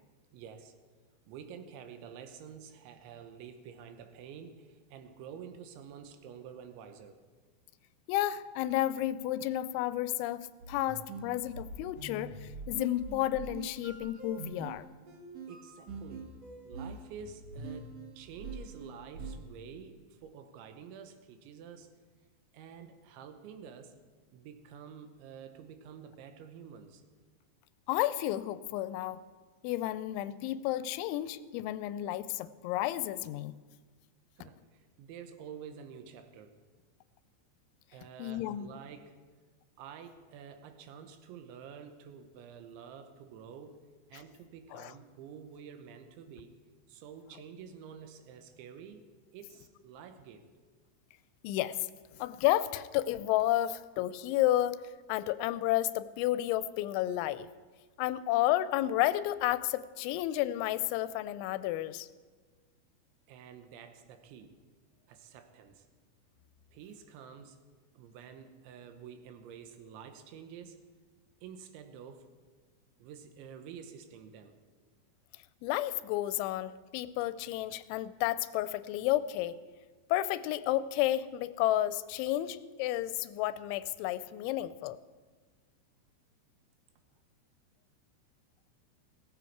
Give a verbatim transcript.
Yes, we can carry the lessons, ha- uh, leave behind the pain, and grow into someone stronger and wiser. Yeah, and every version of ourselves, past, present, or future, is important in shaping who we are. Exactly. Life is uh, changes life's way for, of guiding us, teaches us, and helping us become uh, to become the better humans. I feel hopeful now, even when people change, even when life surprises me. There's always a new chapter, uh, Yeah. like I uh, a chance to learn, to uh, love, to grow, and to become who we are meant to be. So change is not as uh, scary; it's life gift. Yes, a gift to evolve, to heal, and to embrace the beauty of being alive. I'm all I'm ready to accept change in myself and in others. And that's the key: acceptance. Peace comes when uh, we embrace life's changes instead of res- uh, resisting them. Life goes on, people change, and that's perfectly okay. Perfectly okay because change is what makes life meaningful.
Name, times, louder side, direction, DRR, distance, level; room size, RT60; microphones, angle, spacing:
voice 1, 0.3-0.8 1.3-7.2 15.5-16.4 16.7-21.9 22.5-24.0 24.3-27.0 34.4-36.6 37.9-39.2 39.8-43.8 44.1-46.6 46.9-49.1 49.3-50.5 63.3-64.6 65.1-65.9 66.7-67.6 68.0-70.8 71.4-72.3 73.0-74.6, right 7 dB, 80° right, 8 dB, 3.3 m, -49 dB
voice 2, 8.1-14.9 27.9-29.2 29.6-33.6 38.2-38.7 44.7-44.9 51.4-51.8 52.2-54.8 55.1-57.5 58.0-62.1 75.6-79.6 80.1-85.0, left 14 dB, 90° left, 15 dB, 2.9 m, -31 dB
sound 1, 10.6-19.4, right 3 dB, 65° right, 1.6 m, -44 dB
16.5 x 14.0 x 4.6 m, 1.4 s
omnidirectional pair, 5.3 m